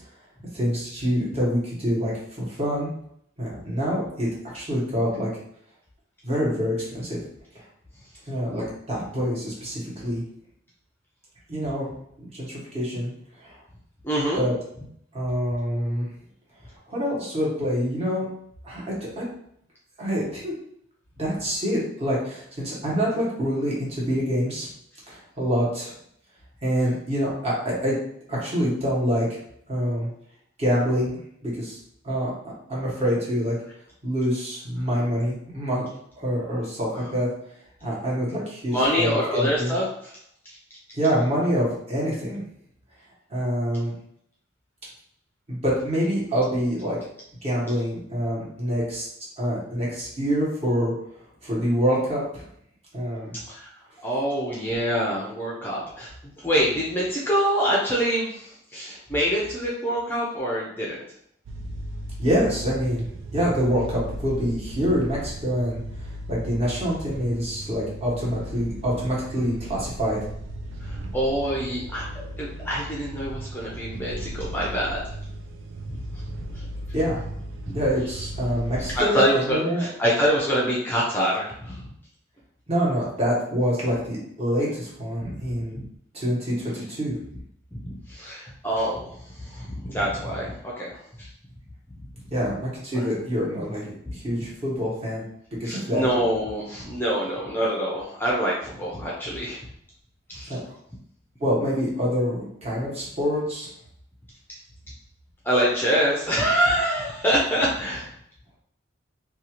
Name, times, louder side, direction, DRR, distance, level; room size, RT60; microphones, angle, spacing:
voice 1, 0.5-2.9 3.4-4.3 4.5-5.3 6.2-7.2 7.5-7.6 8.3-10.2 11.5-11.9 12.2-13.1 13.4-13.6 14.3-14.5 15.1-16.1 16.9-18.3 18.6-19.2 20.0-20.5 21.2-24.7 25.1-25.9 26.6-28.0 28.3-29.4 29.7-30.1 30.6-31.2 31.4-31.8 32.0-32.3 32.7-33.5 34.0-35.8 36.2-37.3 37.8-39.7 41.0-42.4 43.3-43.9 45.5-47.0 47.4-49.1 49.4-50.9 51.4-52.4 52.9-53.3 62.2-63.1 63.3-65.8 66.3-70.2 76.9-77.2 77.7-79.8 82.7-85.8 86.1-87.2 92.3-95.2 95.6-96.1 100.5-100.6 101.4-103.7, equal, 35° right, -6 dB, 1.1 m, -26 dB
voice 2, 14.0-14.4 36.9-37.0 38.7-39.9 53.5-53.7 54.0-61.0 70.8-75.0 75.9-76.2 77.7-77.8 78.9-81.8 85.2-85.4 85.7-85.9 87.7-91.3 94.1-94.2 95.6-99.6 100.3-100.5 105.4-108.1, equal, 10° left, -5 dB, 0.4 m, -25 dB
sound 1, 61.5-79.0, right 1 dB, 85° right, 0.4 m, -36 dB
2.6 x 2.3 x 2.9 m, 0.69 s
head